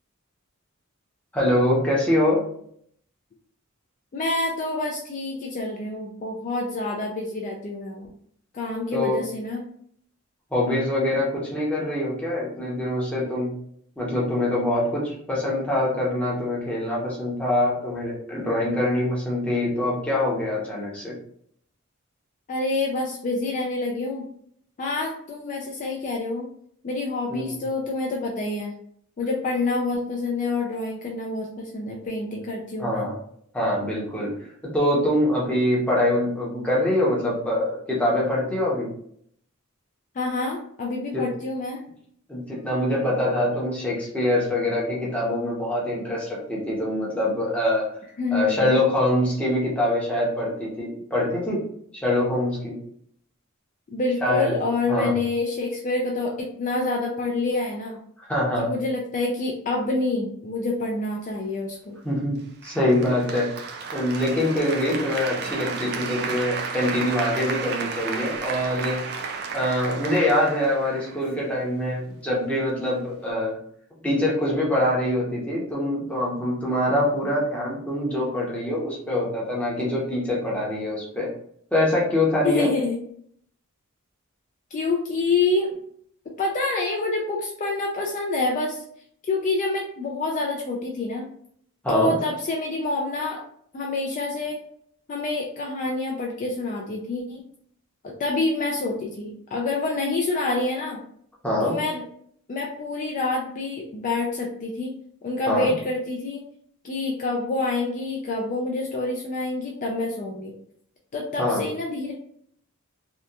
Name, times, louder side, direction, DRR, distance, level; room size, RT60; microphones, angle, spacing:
voice 1, 1.3-2.4 8.9-9.2 10.5-13.5 14.0-21.1 27.3-27.5 32.8-33.2 33.5-34.3 34.6-38.9 41.1-41.3 42.3-47.8 48.3-51.6 51.9-52.8 54.2-54.5 54.9-55.1 58.2-58.7 62.0-63.5 63.9-69.0 69.5-73.6 74.0-81.3 81.7-82.7 91.8-92.2 101.4-101.8 105.5-105.8 111.4-111.6, left 1 dB, 5° left, -5 dB, 0.7 m, -24 dB
voice 2, 4.1-8.1 8.5-9.6 22.5-24.2 24.8-26.5 26.8-28.7 29.2-33.1 40.1-41.8 48.2-48.8 53.9-58.0 58.6-62.0 82.4-83.0 84.7-85.7 86.4-88.8 89.2-91.3 91.9-93.4 93.7-94.6 95.1-97.4 98.0-101.0 101.6-102.0 102.5-105.0 105.2-106.4 106.8-110.5 111.1-112.1, left 3 dB, 35° left, -2 dB, 0.3 m, -27 dB
Applause, 62.6-71.6, right 5 dB, 50° right, 0.3 m, -33 dB
2.7 x 2.3 x 2.3 m, 0.66 s
head